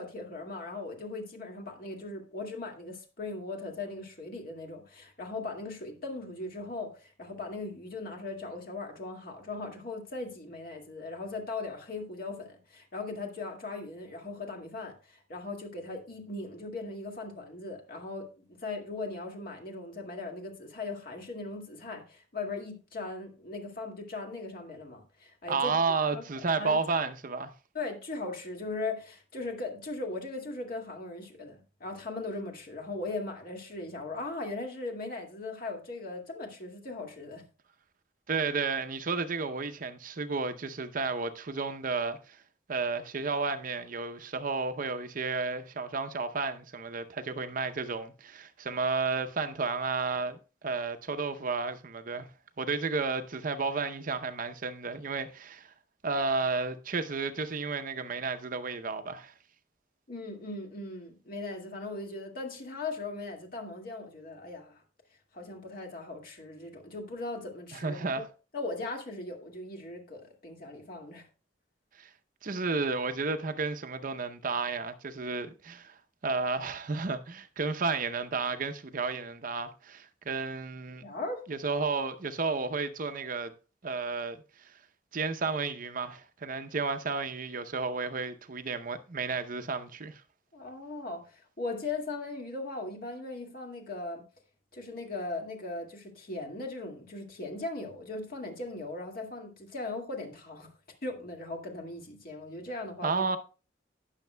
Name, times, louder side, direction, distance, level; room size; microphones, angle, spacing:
voice 1, 0.0-25.8 26.1-26.3 26.6-26.8 27.7-37.4 60.1-64.8 65.3-68.2 68.5-71.3 81.0-81.4 90.5-94.2 94.7-100.7 101.0-103.2, left 3 dB, 55° left, 2.0 m, -39 dB
voice 2, 25.5-27.5 38.3-42.4 42.7-50.4 50.6-52.3 52.6-55.7 56.0-59.3 67.7-68.2 72.0-72.1 72.4-76.0 76.2-81.0 81.5-83.5 83.8-84.7 85.1-90.2 103.0-103.4, right 4 dB, 50° right, 0.7 m, -32 dB
18.5 x 6.4 x 2.2 m
head